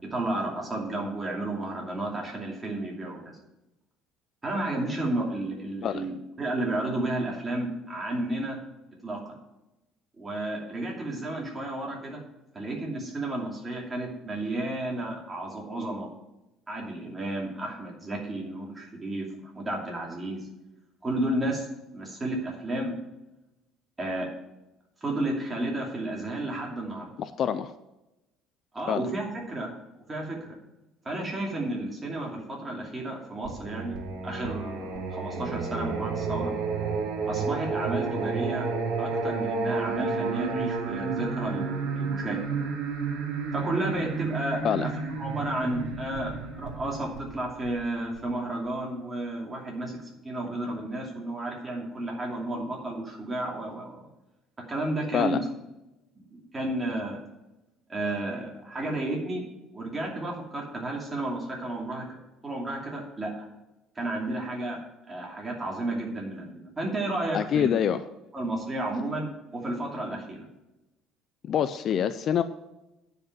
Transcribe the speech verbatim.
يطلع رقصات جنبه، يعملوا مهرجانات عشان الفيلم يبيعه كذا. انا ما عجبنيش الم- ال- ال- فعلا الطريقه اللي بيعرضوا بيها الافلام عننا اطلاقا. ورجعت بالزمن شويه ورا كده، فلقيت ان السينما المصريه كانت مليانه عظ- عظماء: عادل امام، احمد زكي، نور الشريف، محمود عبد العزيز. كل دول ناس مثلت افلام آه، فضلت خالده في الاذهان لحد النهارده. محترمة. اه فعلا وفيها فكره وفيها فكره. فانا شايف ان السينما في الفتره الاخيره في مصر، يعني اخر خمستاشر سنه من بعد الثوره، اصبحت اعمال تجاريه اكتر من انها اعمال فنيه تعيش في ذكرى المشاهد. فكلها بقت تبقى فعلا افلام عباره عن آه، رقاصه بتطلع في في مهرجان، وواحد ماسك سكينه وبيضرب الناس، وان هو عارف يعمل كل حاجه، وان هو البطل والشجاع و و و. فالكلام ده كان فعلا كان آه، حاجه ضايقتني. ورجعت بقى فكرت، طب هل السينما المصريه كان عمرها كده طول عمرها كده؟ لا، كان عندنا حاجه آه، حاجات عظيمه جدا من قبل. فانت ايه رايك في أكيد أيوه. السينما المصريه عموما وفي الفتره الاخيره؟ بص، هي السينما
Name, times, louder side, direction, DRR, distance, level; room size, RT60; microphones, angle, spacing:
voice 1, 0.0-3.2 4.4-8.6 9.0-9.3 10.2-12.2 12.5-16.1 16.7-19.3 19.5-20.5 21.0-21.7 21.9-22.9 24.0-24.3 25.0-27.1 28.7-29.7 30.1-30.5 31.0-34.0 34.2-36.5 37.3-38.7 39.0-42.5 43.5-44.9 45.2-50.0 50.2-54.0 54.7-55.4 56.2-57.2 57.9-59.4 59.7-62.2 62.4-63.5 64.0-64.8 65.1-67.7 68.3-70.4, right 1 dB, 15° right, -2 dB, 2.6 m, -32 dB
voice 2, 27.2-27.7 28.9-29.0 44.6-44.9 55.1-55.4 67.3-68.0 71.4-72.4, left 9 dB, 40° left, 11 dB, 0.4 m, -26 dB
Singing, 33.4-48.2, right 4 dB, 80° right, 1.9 m, -31 dB
9.6 x 5.3 x 7.7 m, 0.96 s
cardioid pair, 160°, 0 cm